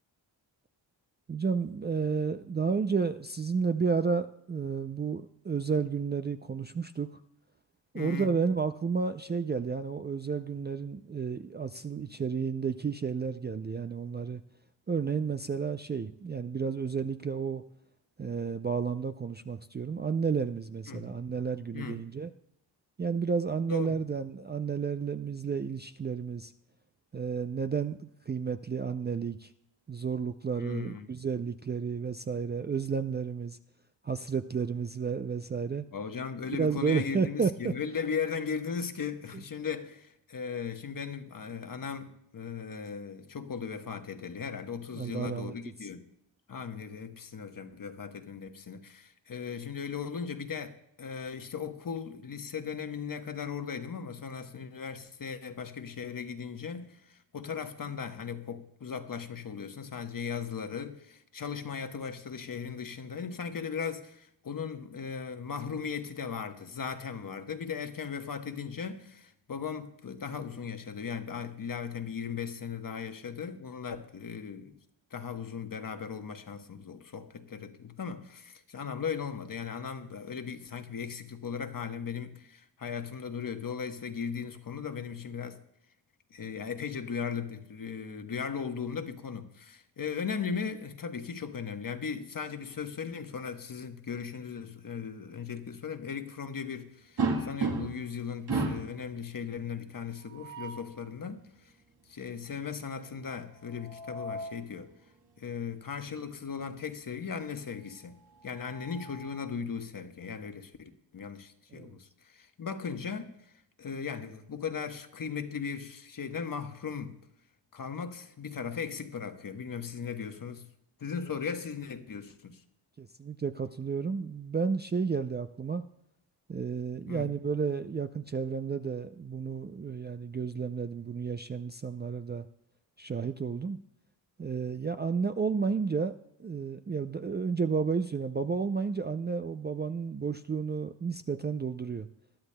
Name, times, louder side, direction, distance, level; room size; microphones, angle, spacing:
voice 1, 1.3-7.1 7.9-14.4 14.9-17.6 18.2-22.3 23.0-26.5 27.1-29.5 29.9-33.6 34.0-35.9 36.6-37.7 45.0-45.5 111.7-112.0 123.0-125.8 126.5-132.5 133.0-133.8 134.4-142.1, right 5 dB, 25° right, 0.3 m, -32 dB
voice 2, 7.9-8.3 20.9-21.1 21.7-22.0 23.7-24.0 30.6-31.1 35.9-46.1 46.5-74.7 75.1-85.6 86.3-101.7 102.1-104.9 105.4-108.2 108.4-113.4 113.8-117.2 117.7-120.7 121.0-122.6 127.1-127.3, left 6 dB, 50° left, 1.1 m, -37 dB
sound 1, 97.2-98.1 98.5-99.0 100.2-100.9 103.6-104.6 106.1-106.2 106.6-106.7 108.2-109.5, right 3 dB, 60° right, 1.7 m, -34 dB
20.5 x 12.0 x 2.2 m
cardioid pair, 90°, 44 cm